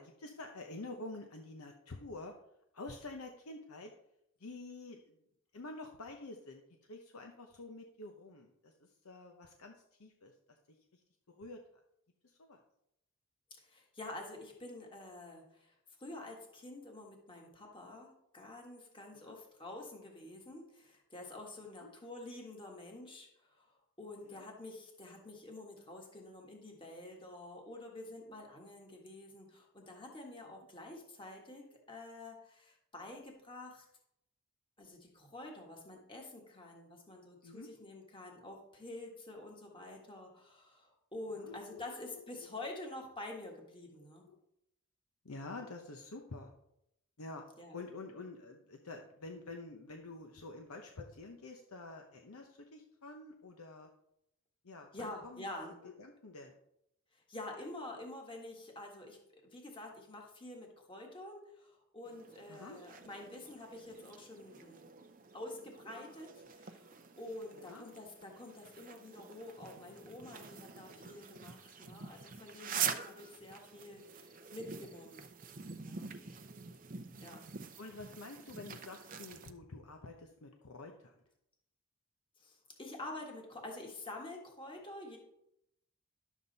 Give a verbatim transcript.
Gibt es da Erinnerungen an die Natur aus deiner Kindheit, die immer noch bei dir sind? Die trägst du einfach so mit dir rum. Das ist, äh, was ganz Tiefes, das dich richtig berührt hat. Gibt es so was? Ja, also ich bin, äh, früher als Kind immer mit meinem Papa ganz, ganz oft draußen gewesen. Der ist auch so 'n naturliebender Mensch und der hat mich der hat mich immer mit rausgenommen in die Wälder oder wir sind mal angeln gewesen. Und da hat er mir auch gleichzeitig, äh, beigebracht, also die Kräuter, was man essen kann, was man so zu sich Mhm. nehmen kann, auch Pilze und so weiter. Und also das ist bis heute noch bei mir geblieben, ne? Ja, das ist super. Ja, Ja. und und und, äh, da wenn wenn wenn du so im Wald spazieren gehst, da erinnerst du dich dran oder ja, wann Ja, kommen diese ja. Gedanken denn? Ja, immer immer wenn ich also ich wie gesagt, ich mache viel mit Kräutern und, Aha. äh, mein Wissen habe ich jetzt auch schon ausgebreitet und da kommt Aha. das da kommt das immer wieder hoch. Auch meine Oma, die hat da viel gemacht, ne? Also von dem her habe ich sehr viel mitgenommen, ne? Ja. Und was meinst du, wenn du sagst, du du du arbeitest mit Kräutern? Ich arbeite mit Kräu also ich sammle Kräuter, je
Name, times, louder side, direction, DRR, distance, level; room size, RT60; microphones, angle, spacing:
voice 1, 0.0-2.3 2.7-3.9 4.4-5.2 5.5-6.6 6.9-11.0 11.3-11.6 12.2-12.6 19.1-19.3 21.8-21.9 24.2-24.4 37.4-37.7 41.3-42.5 44.0-44.4 45.2-46.5 47.2-47.4 47.7-53.9 54.6-55.5 55.8-56.6 62.5-62.8 67.5-67.9 77.8-81.2, left 2 dB, 80° left, 3 dB, 0.9 m, -48 dB
voice 2, 13.6-33.8 34.8-44.2 47.6-47.7 54.9-55.7 57.1-64.8 65.3-75.2 75.8-76.1 77.2-77.4 82.4-85.2, left 2 dB, 20° left, 0 dB, 1.5 m, -48 dB
Mysound gwaetoy bird&dog, 62.1-79.5, right 7 dB, 40° right, 0.6 m, -45 dB
11.5 x 7.2 x 4.1 m, 0.80 s
head